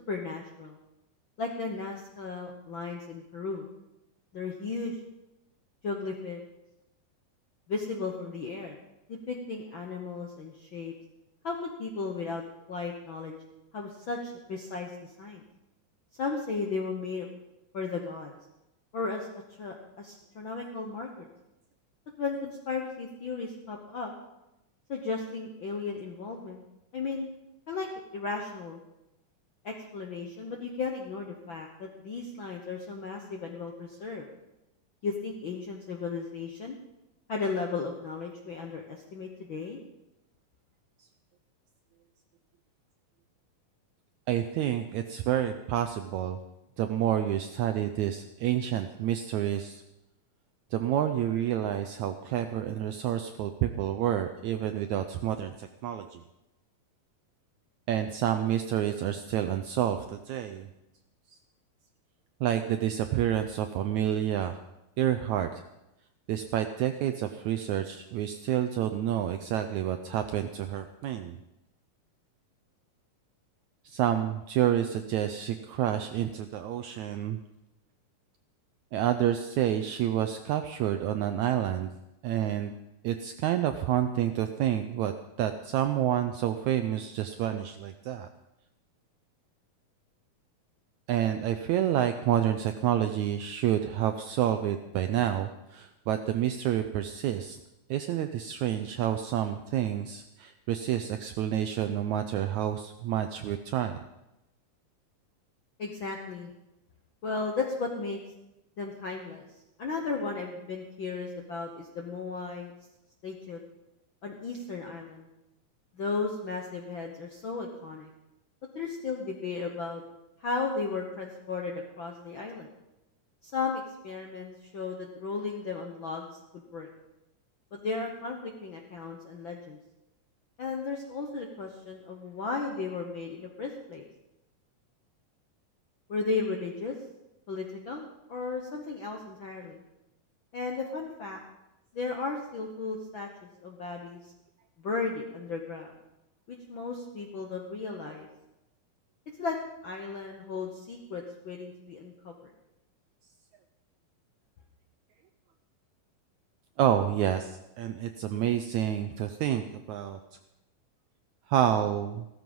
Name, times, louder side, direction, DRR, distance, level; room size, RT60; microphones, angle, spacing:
voice 1, 0.1-0.8 1.4-3.7 4.3-5.0 5.8-6.4 7.7-8.8 9.1-10.9 11.4-12.4 12.7-13.3 13.7-15.4 16.2-17.3 17.7-18.3 18.9-19.3 19.6-21.3 22.2-24.1 24.9-26.6 26.9-27.3 27.7-27.9 28.1-28.8 29.6-34.2 35.0-36.7 37.3-39.8 105.8-106.5 107.2-108.2 108.8-109.4 109.8-112.7 113.2-113.6 114.2-115.3 115.9-118.1 118.7-120.0 120.4-122.7 123.4-126.9 127.7-129.8 130.6-134.1 136.1-136.9 137.5-139.8 140.5-141.4 141.9-144.3 144.8-145.9 146.5-148.3 149.4-149.6 149.8-152.5, left 4 dB, 65° left, 2 dB, 1.2 m, -35 dB
voice 2, 44.3-46.4 46.8-49.8 50.7-56.2 57.9-60.7 62.4-64.6 65.0-65.6 66.3-71.4 73.8-77.4 78.9-81.9 82.2-82.7 83.0-88.3 91.1-97.6 97.9-104.0 156.8-160.2 161.5-162.3, right 11 dB, 80° right, 8 dB, 1.7 m, -29 dB
16.0 x 14.0 x 5.4 m, 0.92 s
omnidirectional pair, 4.0 m